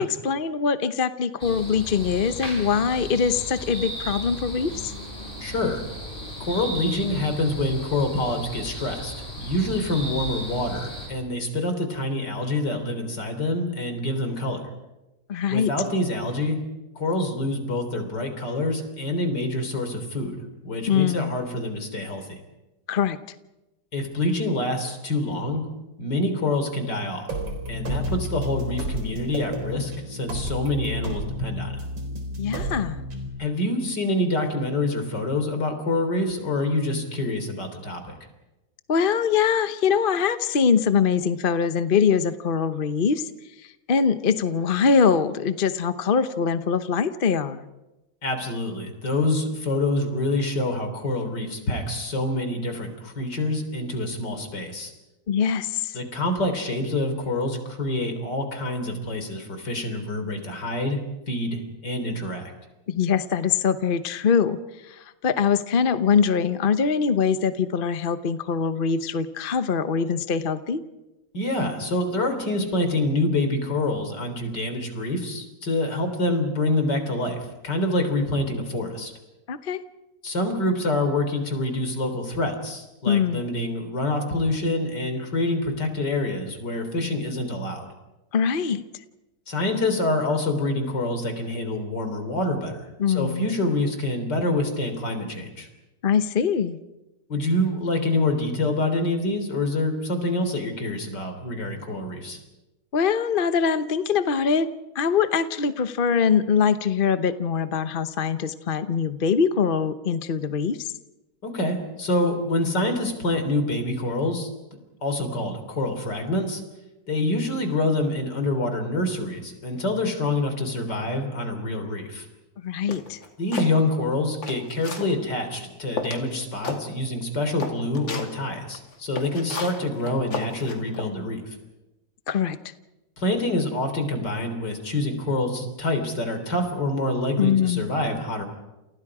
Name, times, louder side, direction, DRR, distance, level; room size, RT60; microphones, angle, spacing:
voice 1, 0.0-4.9 15.3-15.7 20.9-21.3 22.9-23.2 32.4-33.0 38.9-43.3 43.6-47.7 55.3-56.0 62.9-70.8 79.5-79.8 83.1-83.4 88.3-88.8 93.0-93.5 96.0-96.8 102.9-110.9 122.6-123.2 132.3-132.6 137.4-137.9, left 6 dB, 45° left, 11 dB, 0.7 m, -23 dB
sound 1, 1.4-11.1, equal, 20° left, 7.6 m, -36 dB
voice 2, 5.4-5.9 6.4-14.6 15.5-16.6 17.0-20.4 20.6-22.3 23.9-25.6 26.0-27.3 27.7-31.8 33.4-38.0 48.2-54.9 55.9-61.0 61.3-62.5 71.3-77.4 77.6-79.1 80.2-87.9 89.5-92.9 93.1-95.7 97.3-102.4 111.4-114.5 115.0-116.6 117.1-122.3 123.4-131.6 133.2-138.5, left 2 dB, 60° left, 7 dB, 4.2 m, -26 dB
sound 2, 27.3-33.3, equal, 80° right, 4.5 m, -31 dB
sound 3, 122.9-123.7 124.2-125.1 125.6-125.7 126.0-126.3 126.6-126.8 127.2-127.3 127.6-128.3 128.9-131.1, left 3 dB, 75° left, 3.3 m, -32 dB
29.5 x 28.5 x 4.9 m, 1.0 s
omnidirectional pair, 2.1 m